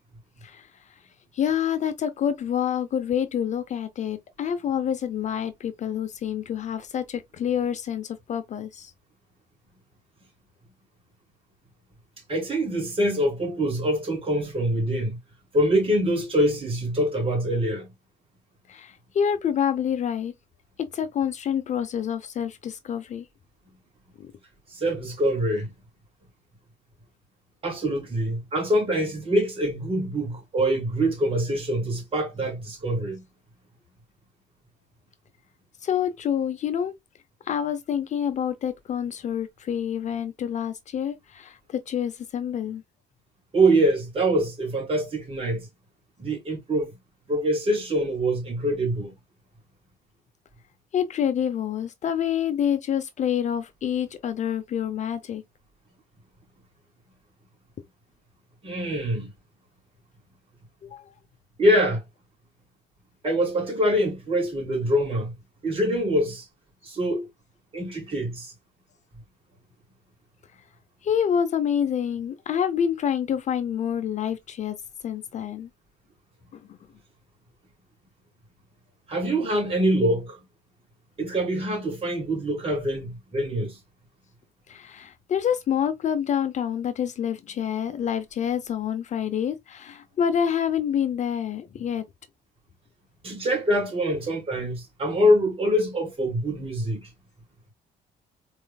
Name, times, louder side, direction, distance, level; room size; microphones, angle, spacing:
voice 1, 1.3-8.9 18.7-20.3 20.9-23.2 24.2-24.3 35.8-36.9 37.5-42.8 50.9-55.4 60.8-61.0 71.0-74.8 75.0-75.7 84.7-92.1, left 8 dB, 45° left, 0.6 m, -27 dB
voice 2, 12.3-15.2 15.5-17.9 24.7-25.7 27.6-33.2 43.5-45.7 46.2-46.9 47.3-49.1 58.6-59.3 61.6-62.0 63.2-65.3 65.6-66.4 66.8-67.3 67.7-68.5 79.1-80.4 81.2-83.8 93.2-97.1, right 1 dB, 35° right, 3.0 m, -24 dB
4.2 x 3.7 x 2.3 m
cardioid pair, 110°, 17 cm